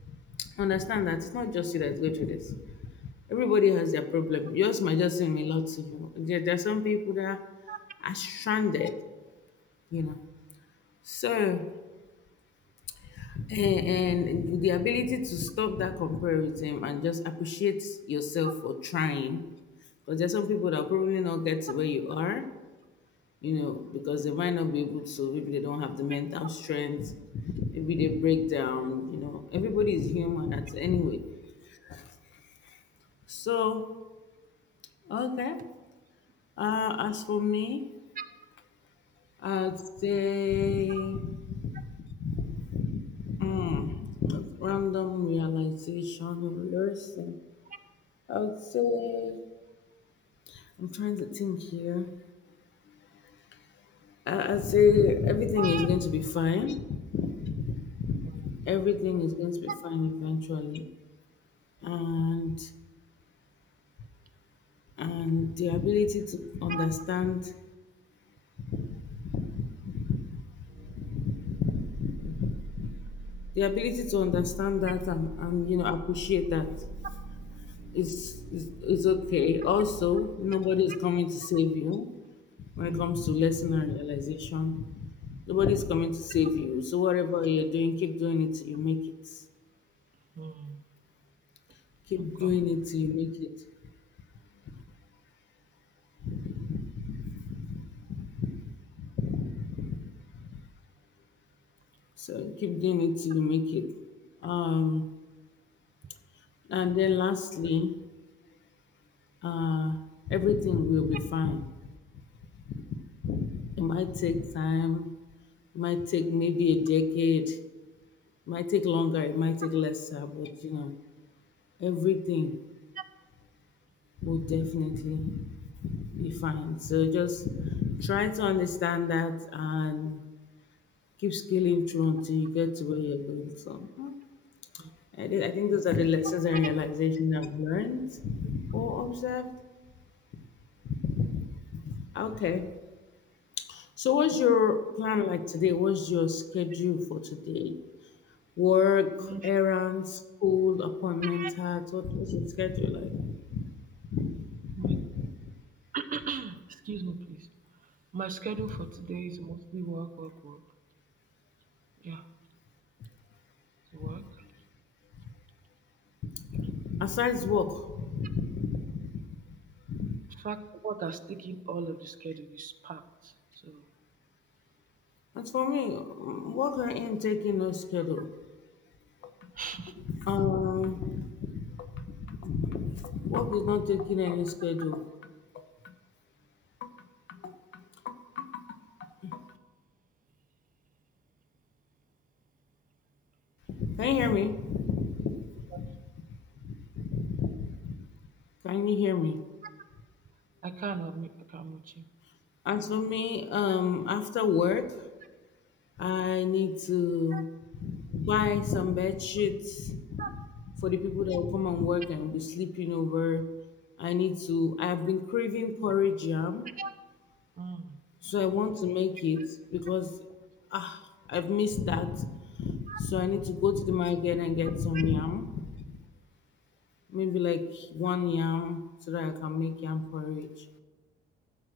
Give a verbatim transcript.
Understand that it's not just you that's going through this. Everybody has their problem. Yours might just seem a lot to you. There, there are some people that are stranded, you know. So, and, and the ability to stop that comparison and just appreciate yourself for trying. Because there's some people that probably not get to where you are, you know, because they might not be able to, maybe they don't have the mental strength, maybe they break down, you know. Everybody is human, that's anyway. So, okay. Uh, as for me, I'd say random realization or lesson. I would say I'm trying to think here. I- I'd say everything is going to be fine. Everything is going to be fine eventually, and and the ability to understand the ability to understand that and, and you know appreciate that is is is okay. Also, nobody is coming to save you when it comes to lesson and realization. Nobody's coming to save you. So whatever you're doing, keep doing it till you make it. Keep Okay. doing it till you make it. So keep doing it till you make it. Um, and then lastly, uh, everything will be fine. It might take time. It might take maybe a decade. It might take longer. It might take lesser. But you know, everything will definitely be fine. So just try to understand that and keep scaling through until you get to where you're going. So I, thi- I think those are the lessons and realizations I've learned or observed. Okay. So what's your plan like today? What's your schedule for today? Work, errands, school, appointments, what, what's your schedule like? My, excuse me, please. My schedule for today is mostly work, work, work. Yeah, work. Aside work, In fact, work has taken all of the schedule is packed. So as for me, work ain't taking no schedule. Um, work is not taking any schedule. Can you hear me? Can you hear me? I can't admit I can't meet you. As for me, um, after work, I need to buy some bed sheets for the people that will come and work and be sleeping over. I need to. I've been craving porridge jam, so I want to make it because ah, I've missed that. So I need to go to the market and get some yam, maybe like one yam, so that I can make yam porridge.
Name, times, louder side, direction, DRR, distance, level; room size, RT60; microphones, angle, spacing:
voice 1, 0.1-2.6 3.3-7.4 8.0-8.9 9.9-10.2 11.0-11.6 13.1-19.4 20.1-22.5 23.4-31.2 31.7-32.1 33.3-33.9 35.1-35.6 36.6-37.8 39.4-41.2 41.5-41.8 42.2-47.4 48.3-49.4 50.5-52.1 54.3-56.8 57.1-60.8 61.8-62.7 65.0-67.4 68.7-70.2 71.0-72.9 73.5-76.7 77.9-82.1 82.8-89.4 92.1-93.3 96.2-97.8 98.1-98.6 99.0-100.0 100.5-100.6 102.2-103.9 104.4-105.1 106.7-108.0 109.4-110.0 110.3-111.6 112.7-113.0 113.2-115.1 115.7-117.6 118.5-120.9 121.8-122.5 124.2-125.5 125.8-130.2 131.2-134.2 134.7-134.9 135.1-139.5 140.3-140.4 140.8-141.4 141.7-142.7 143.6-147.7 148.6-153.6 154.1-155.3 164.0-164.1 166.4-169.2 169.9-170.1 175.3-178.3 179.2-179.5 180.2-185.0 185.8-185.9 186.8-186.9 187.3-188.7 189.2-189.4 193.8-195.3 195.8-195.9 196.6-197.9 198.6-199.4 202.6-205.0 206.0-207.4 207.8-210.2 210.8-213.4 214.0-216.7 218.2-219.4 219.7-220.1 220.7-221.0 221.3-222.3 222.6-225.6 225.9-226.0 227.1-228.8 229.1-230.5, left 7 dB, 65° left, 9 dB, 1.0 m, -29 dB
voice 2, 55.6-55.9 58.2-58.4 58.7-58.8 59.7-59.8 66.7-66.9 82.9-83.2 90.3-90.8 92.1-92.6 122.9-123.0 134.8-135.4 136.5-136.6 149.2-149.5 151.2-151.5 154.7-154.9 155.9-160.6 162.0-162.3 163.9-164.4 170.3-173.9 179.5-180.1 195.7-195.8 199.6-199.7 200.6-202.1 207.3-207.4 210.2-210.3 214.6-214.7 216.8-216.9 217.5-218.0 219.4-219.5 222.9-223.0 224.9-225.0, right 5 dB, 45° right, 10 dB, 0.8 m, -38 dB
sound 1, 70.7-80.3, right 2 dB, 80° right, 2.1 m, -42 dB
15.0 x 6.4 x 6.2 m, 1.2 s
cardioid pair, 90°, 20 cm